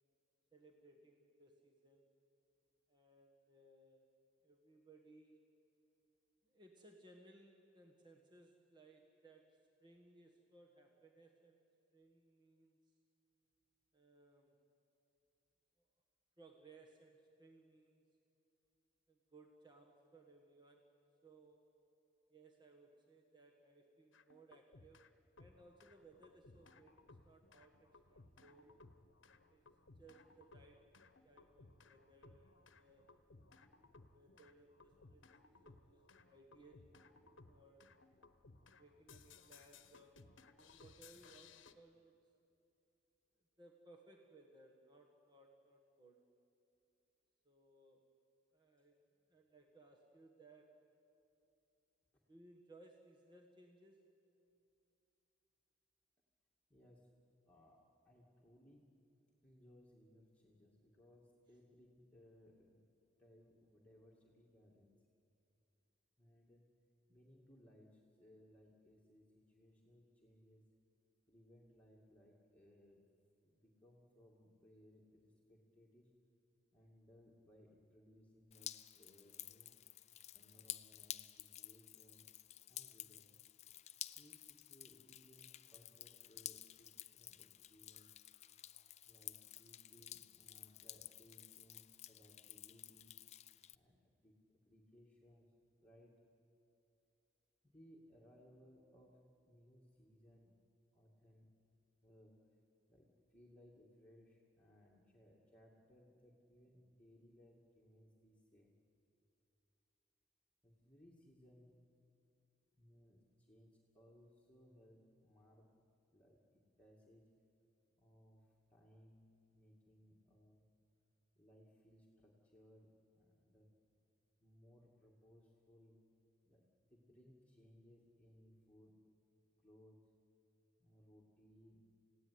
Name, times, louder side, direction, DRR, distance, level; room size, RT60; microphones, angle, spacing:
voice 1, 0.5-2.1 2.9-4.1 4.4-5.5 6.4-11.6 11.9-12.8 13.9-14.6 16.4-18.1 19.1-20.9 21.2-21.6 22.3-25.1 25.4-28.8 29.5-29.6 30.0-30.9 31.2-33.1 34.1-36.9 37.5-38.0 38.8-42.2 43.6-46.3 47.4-48.1 48.5-49.0 49.3-50.9 52.3-54.1, right 2 dB, 25° right, 1 dB, 1.6 m, -64 dB
sound 1, 24.1-25.1 25.4-41.7, left 4 dB, 70° left, 1.1 m, -63 dB
voice 2, 56.7-57.1 57.5-58.9 59.4-62.8 63.2-64.9 66.2-66.6 67.1-70.7 71.3-73.1 73.4-76.1 76.7-79.8 80.3-82.3 82.7-83.5 84.1-88.1 89.0-93.1 93.7-95.5 95.8-96.1 97.6-100.5 100.9-101.5 102.0-102.3 102.9-108.8 110.6-111.8 112.7-115.7 116.1-117.3 118.0-119.3 119.5-120.7 121.4-123.7 124.4-126.0 126.5-129.0 129.6-130.1 130.8-131.9, equal, 5° left, -3 dB, 2.3 m, -66 dB
Drip, 78.5-93.8, left 12 dB, 35° left, 0.5 m, -52 dB
29.0 x 16.5 x 9.6 m, 2.8 s
head